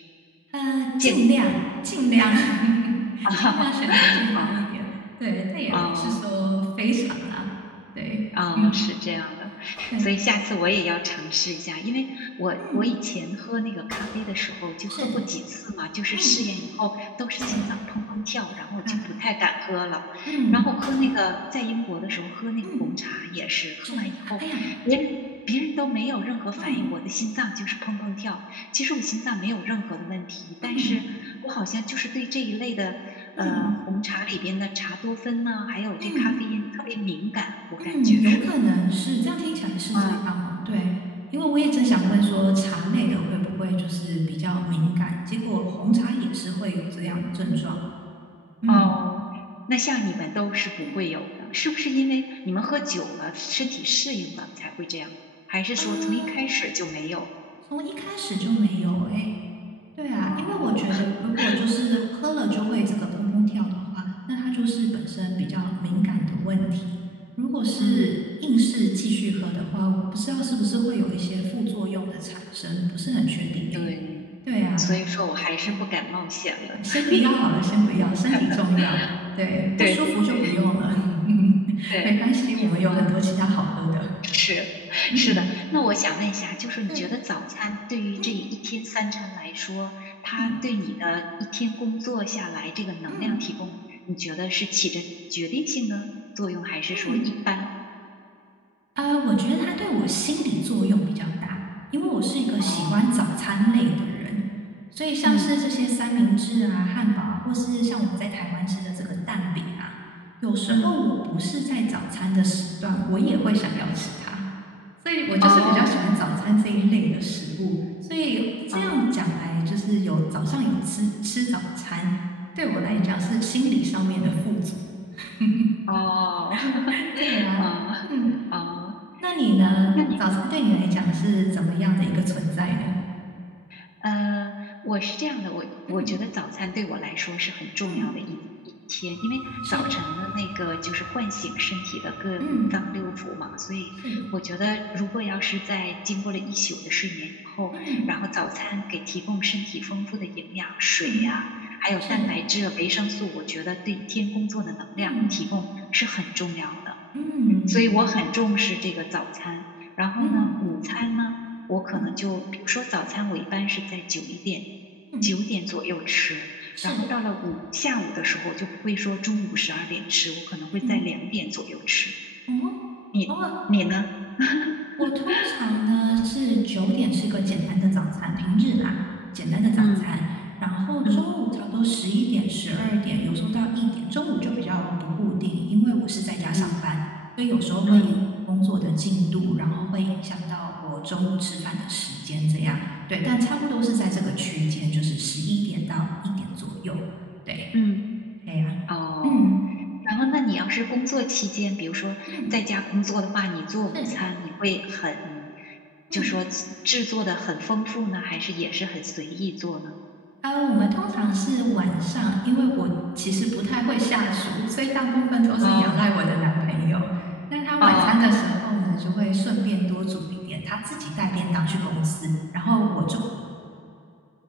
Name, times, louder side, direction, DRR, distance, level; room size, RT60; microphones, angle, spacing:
voice 1, 0.5-1.5 1.8-4.8 5.2-7.5 8.0-8.2 8.6-8.8 9.9-10.1 12.6-12.8 14.9-15.1 16.1-16.3 17.5-17.7 18.9-19.0 20.3-20.6 22.6-22.8 23.9-24.7 26.6-26.8 30.7-30.9 33.4-33.7 36.0-36.3 37.8-40.9 41.3-47.8 48.6-48.9 50.8-50.9 55.8-56.4 57.7-59.3 60.0-64.0 64.3-67.0 67.4-68.1 68.4-73.8 74.5-74.9 75.7-75.8 76.8-79.0 79.4-84.1 85.1-85.4 86.9-87.0 88.2-88.4 90.4-90.5 93.1-93.3 96.9-97.2 99.0-101.6 101.9-104.4 105.0-109.9 110.4-114.4 115.0-117.7 118.1-122.2 122.6-125.7 126.5-127.7 128.1-128.3 129.2-132.9 135.9-136.1 137.8-138.0 139.6-139.9 142.4-142.7 144.0-144.1 147.7-148.0 151.0-151.2 152.1-152.3 155.0-155.3 157.1-157.7 160.2-160.5 161.9-162.0 165.1-165.3 166.8-167.0 170.8-170.9 172.5-172.7 173.3-173.5 175.0-178.9 179.3-180.2 180.6-187.0 187.4-188.2 188.5-196.1 196.4-197.0 197.5-197.7 198.5-198.8 199.2-199.5 200.2-200.3 202.3-202.5 203.9-204.1 206.1-206.3 210.4-223.2, right 2 dB, 45° right, -2 dB, 2.2 m, -24 dB
voice 2, 3.2-4.7 5.7-6.2 8.3-25.2 25.5-38.4 39.9-40.2 48.7-49.2 49.7-55.1 55.5-57.3 60.2-61.0 61.3-61.6 61.9-62.0 67.8-68.1 73.7-74.2 74.8-77.3 78.3-79.2 79.8-80.5 81.9-82.2 82.6-83.2 84.2-95.0 95.3-96.1 96.4-97.7 102.6-103.0 105.2-105.5 110.7-111.0 115.4-116.0 118.7-119.0 122.9-123.2 125.9-128.1 128.5-128.9 129.2-129.4 129.9-130.2 133.7-138.4 138.9-151.5 151.8-155.6 155.9-157.0 157.7-161.4 161.7-164.7 165.2-172.1 173.1-173.3 173.7-174.1 174.4-175.7 179.8-180.1 181.0-181.3 186.5-186.8 187.9-188.2 197.7-198.0 198.9-199.5 200.0-205.8 206.1-209.9 215.6-216.0 217.8-218.2, left 2 dB, 40° left, 8 dB, 0.7 m, -27 dB
sound 1, 9.7-10.6 13.9-14.7 17.4-18.1 20.8-21.5, equal, 5° left, 3.3 m, -40 dB
sound 2, 139.0-146.5, right 2 dB, 65° left, 2.7 m, -39 dB
20.0 x 9.1 x 5.5 m, 2.5 s
head